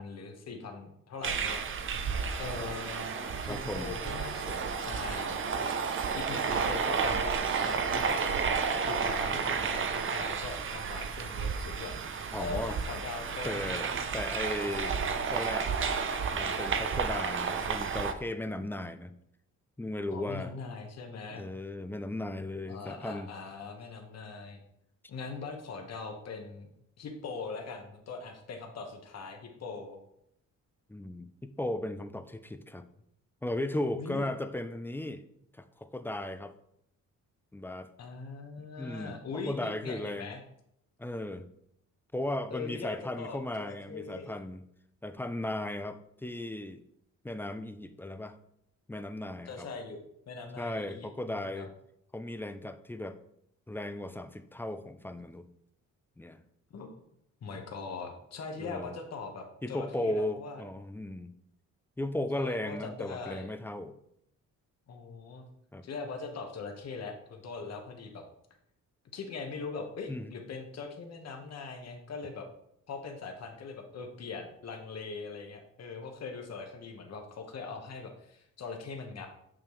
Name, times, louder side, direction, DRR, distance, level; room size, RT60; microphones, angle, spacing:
voice 1, 0.0-2.0 2.4-3.1 3.4-5.4 6.2-8.1 8.8-13.9 20.1-21.5 22.7-24.6 25.1-26.7 27.0-30.0 33.9-34.3 38.0-40.4 42.5-44.4 49.5-51.7 56.7-57.0 57.4-60.6 62.3-63.5 64.9-65.5 65.8-68.2 69.1-72.5 72.9-79.3, left 4 dB, 50° left, 4 dB, 1.1 m, -41 dB
sound 1, 1.2-18.1, right 5 dB, 40° right, 0.6 m, -32 dB
voice 2, 3.5-3.9 12.3-12.8 13.4-15.0 15.3-15.9 16.3-19.1 19.8-20.5 21.3-23.3 30.9-32.9 33.4-35.2 35.5-36.5 37.5-37.9 38.6-40.3 41.0-41.5 42.1-44.6 45.0-46.8 47.2-48.4 48.9-49.7 50.6-51.7 52.1-53.2 53.7-55.5 56.2-56.4 58.6-58.9 59.6-61.3 62.0-64.0 65.7-65.8 70.1-70.3, left 1 dB, 5° left, 10 dB, 0.3 m, -36 dB
6.6 x 6.0 x 3.1 m, 0.75 s
cardioid pair, 115°, 33 cm